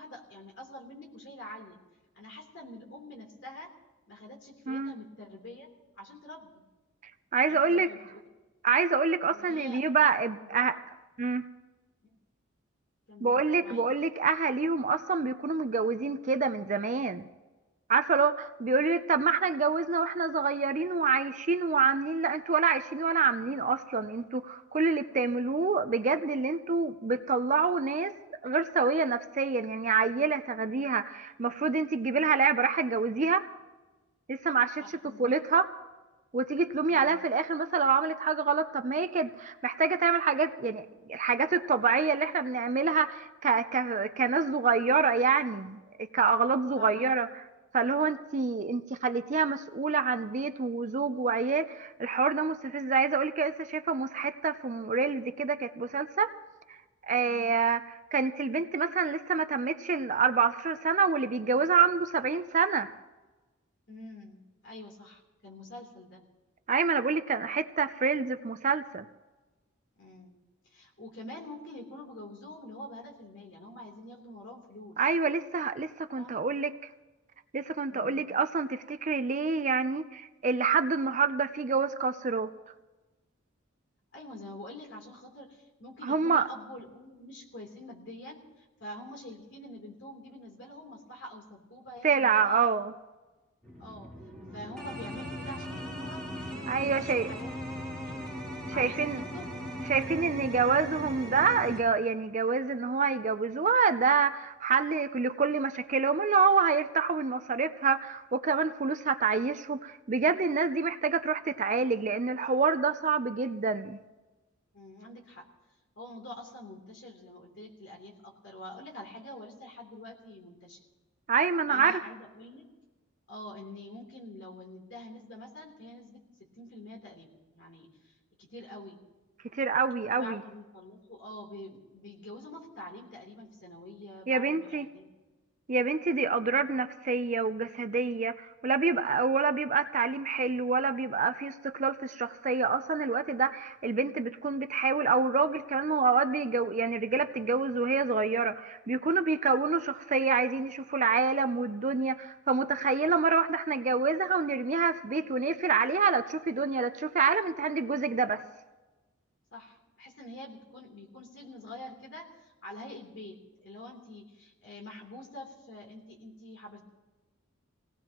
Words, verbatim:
واحده يعني اصغر منك وشايله عنك. انا حاسه ان الام نفسها ما خدتش كفايتها من التربيه عشان تربي. عايزه اقول لك عايزه اقول لك اصلا ان بيبقى أه... بقول لك بقول لك اهاليهم اصلا بيكونوا متجوزين كده من زمان. عارفه لو بيقولوا لك طب ما احنا اتجوزنا واحنا صغيرين وعايشين وعاملين، لا انتوا ولا عايشين ولا عاملين اصلا. انتوا كل اللي بتعملوه بجد اللي انتوا بتطلعوا ناس غير سويه نفسيا. يعني عيله تاخديها المفروض انت تجيبي لها لعبه رايحه تجوزيها لسه ما عاشتش طفولتها وتيجي تلومي عليها في الاخر مثلا لو عملت حاجه غلط. طب ما هي كانت محتاجه تعمل حاجات، يعني الحاجات الطبيعيه اللي احنا بنعملها ك... ك... كناس صغيره، يعني كاغلاط صغيره. فاللي هو انت انت خليتيها مسؤوله عن بيت وزوج وعيال. الحوار ده مستفز. عايزه اقول لك لسه شايفه حته في ريلز كده كانت مسلسل، آه كانت البنت مثلا لسه ما تمتش ال أربعتاشر سنه واللي بيتجوزها عنده سبعين سنه. امم ايوه صح، كان مسلسل ده. ايوه ما انا بقول لك كان حته في ريلز في مسلسل. امم وكمان ممكن يكونوا بجوزهم اللي هو بهدف المال، يعني هم عايزين ياخدوا وراهم فلوس. ايوه لسه لسه كنت هقول لك لسه كنت اقول لك اصلا تفتكري ليه يعني لحد النهارده في جواز قاصرات؟ ايوه زي ما بقول لك عشان خاطر ممكن يكون هما الاب والام مش كويسين ماديا، فهم شايفين ان بنتهم دي بالنسبه لهم مصلحه او سبوبه، يعني سلعه. اه اه فهم بيعملوا كده عشان ايوه شايف شايفين شايفين ان جوازهم ده جا يعني جواز ان هو هيجوزوها ده حل لكل مشاكلهم، اللي هو هيرتاحوا من مصاريفها وكمان فلوس هتعيشهم. بجد الناس دي محتاجة تروح تتعالج لان الحوار ده صعب جدا. مم، عندك حق. هو الموضوع اصلا منتشر زي ما قلت لك في الارياف اكتر، وهقول لك على حاجه هو لسه لحد دلوقتي منتشر. اي ما انا يعني عارف. عايزه اقول لك اه ان ممكن لو نديها نسبه مثلا فهي نسبه ستين في المية تقريبا، يعني كتير قوي. كتير قوي قوي. بعد ما يخلصوا اه بي- بيتجوزوا هما في التعليم تقريبا في ثانويه يا بعد بنتي الاعدادي. يا بنتي دي اضرار نفسية وجسدية، ولا بيبقى ولا بيبقى التعليم حلو ولا بيبقى فيه استقلال في الشخصية اصلا. الوقت ده البنت بتكون بتحاول او الراجل كمان، ما هو اوقات بيجو يعني الرجالة بتتجوز وهي صغيرة، بيكونوا بيكونوا شخصية عايزين يشوفوا العالم والدنيا. فمتخيلة مرة واحدة احنا نتجوزها ونرميها في بيت ونقفل عليها، لا تشوفي دنيا لا تشوفي عالم، انت عندك جوزك ده بس. صح، بحس ان هي بتكون بيكون سجن صغير كده على هيئه بيت، اللي هو انت محبوسه في انت انت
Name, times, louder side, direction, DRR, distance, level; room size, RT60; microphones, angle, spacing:
voice 1, 0.0-1.8 2.1-3.7 4.1-5.7 5.9-6.6 7.5-8.2 9.3-9.8 10.4-10.8 13.1-13.8 34.8-35.4 36.9-37.2 46.7-47.1 57.2-57.6 63.9-66.2 70.0-75.0 76.2-76.4 77.9-78.3 84.1-92.7 93.8-94.1 94.5-97.6 98.0-98.3 98.7-99.5 114.7-115.4 115.9-120.8 121.7-122.6 123.3-129.0 130.1-135.1 159.5-166.8, left 1 dB, 60° left, 0 dB, 3.4 m, -46 dB
voice 2, 7.3-7.9 8.6-10.7 11.2-11.4 13.2-17.2 17.9-28.1 28.4-33.5 34.3-34.8 35.2-35.7 36.3-47.3 47.7-56.3 57.1-57.8 58.1-62.9 66.7-69.1 75.0-76.7 77.5-82.5 86.0-86.5 92.0-92.9 96.7-97.3 98.8-99.2 99.9-114.0 121.3-122.0 129.5-130.4 134.3-134.8 135.7-158.4, right 5 dB, 35° right, 10 dB, 0.5 m, -27 dB
sound 1, 93.6-101.8, equal, 5° left, 3.0 m, -39 dB
25.5 x 18.0 x 3.0 m, 1.2 s
head